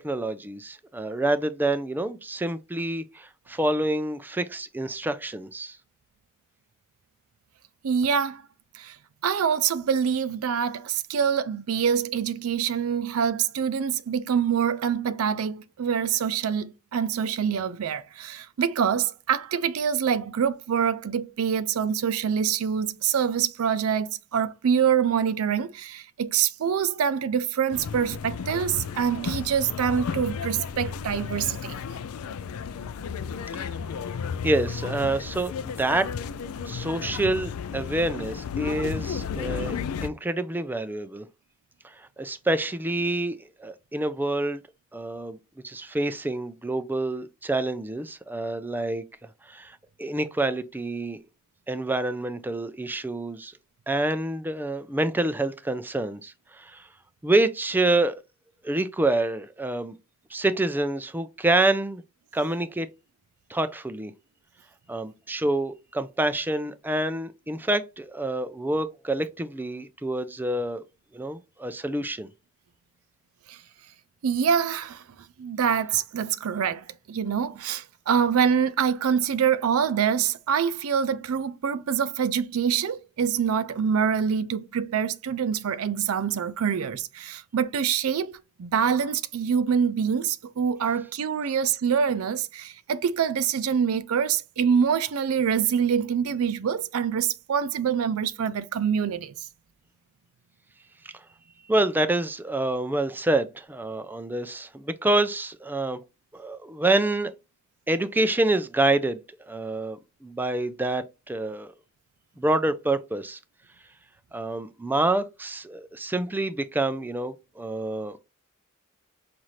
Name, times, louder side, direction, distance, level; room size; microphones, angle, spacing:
voice 1, 0.0-5.8 33.6-33.7 34.4-36.1 36.6-41.3 41.8-44.6 44.9-45.4 45.6-49.0 49.5-51.2 51.7-53.5 53.9-56.9 57.2-58.2 58.6-59.9 60.3-62.0 62.3-62.9 63.5-64.1 64.9-70.8 71.1-72.3 101.0-101.1 101.7-106.0 106.3-107.3 107.9-109.2 109.5-111.7 112.4-113.4 114.3-118.2, right 2 dB, 10° right, 0.3 m, -27 dB
voice 2, 7.8-8.4 8.7-9.0 9.2-31.8 73.5-73.6 74.2-75.0 75.4-99.3, right 7 dB, 80° right, 0.4 m, -25 dB
sound 1, 27.7-40.1, left 6 dB, 80° left, 0.4 m, -33 dB
5.6 x 2.5 x 3.1 m
head